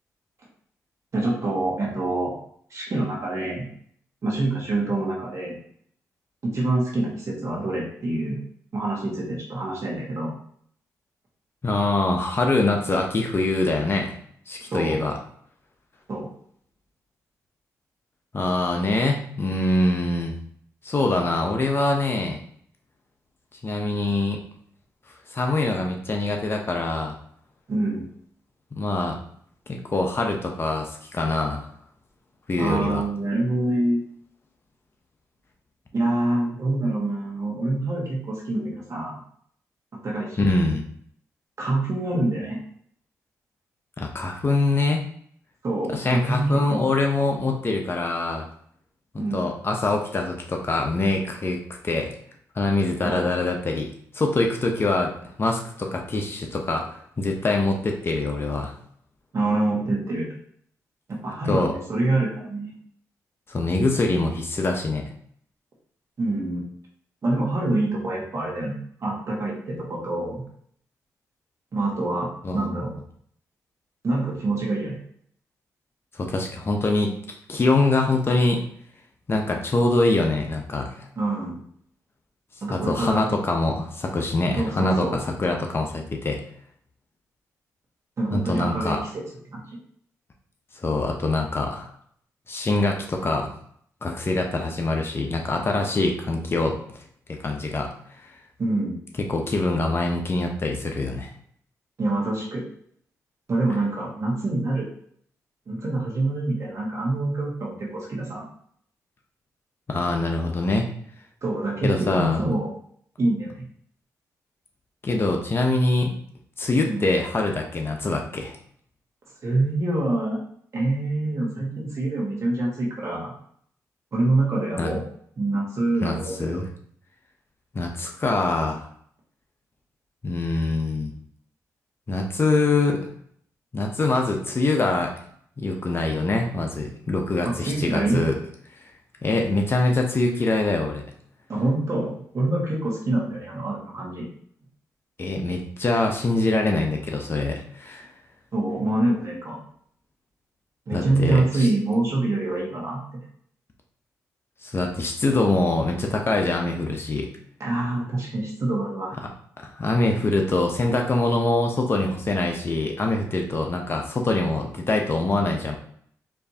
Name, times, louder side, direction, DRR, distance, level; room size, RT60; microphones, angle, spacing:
voice 1, 1.1-2.4 2.7-3.7 4.2-5.6 6.4-8.4 8.7-10.3 14.7-15.0 16.1-16.3 27.7-28.0 32.6-34.0 35.9-39.2 39.9-40.5 41.6-42.6 45.6-46.8 49.1-49.5 53.0-53.3 59.3-60.3 61.1-62.7 66.2-66.6 67.2-70.5 71.7-72.9 74.0-75.0 81.1-81.6 82.6-83.2 84.6-85.2 88.2-89.8 98.6-99.0 102.0-102.6 103.5-104.9 105.7-108.5 111.4-112.7 113.2-113.6 116.8-117.0 119.4-120.4 120.7-123.3 124.1-125.0 125.4-126.6 137.4-138.2 141.5-144.3 148.5-149.6 150.9-153.0 157.6-159.2, right 2 dB, 50° right, -3 dB, 1.6 m, -26 dB
voice 2, 11.6-14.2 14.5-15.1 18.3-20.4 20.8-22.4 23.6-24.4 25.3-27.2 28.7-29.2 29.7-31.7 32.5-33.0 40.4-40.8 44.0-45.0 45.9-48.4 49.1-52.1 52.5-53.9 54.1-55.1 55.4-58.7 61.5-61.7 63.5-65.0 72.4-72.8 76.1-77.1 77.5-78.6 79.3-81.1 82.7-86.4 88.3-89.0 90.8-91.9 92.5-93.5 94.0-96.8 97.3-97.9 99.3-101.3 109.9-110.9 111.8-112.4 115.0-116.1 116.6-118.5 124.8-124.9 126.0-126.6 127.7-128.9 130.2-131.1 132.1-133.0 133.7-135.1 135.6-138.4 139.2-141.0 145.2-148.1 150.9-151.7 154.6-157.3 159.6-165.8, left 2 dB, 40° left, 2 dB, 0.8 m, -24 dB
4.4 x 3.2 x 2.8 m, 0.63 s
cardioid pair, 75°, 6 cm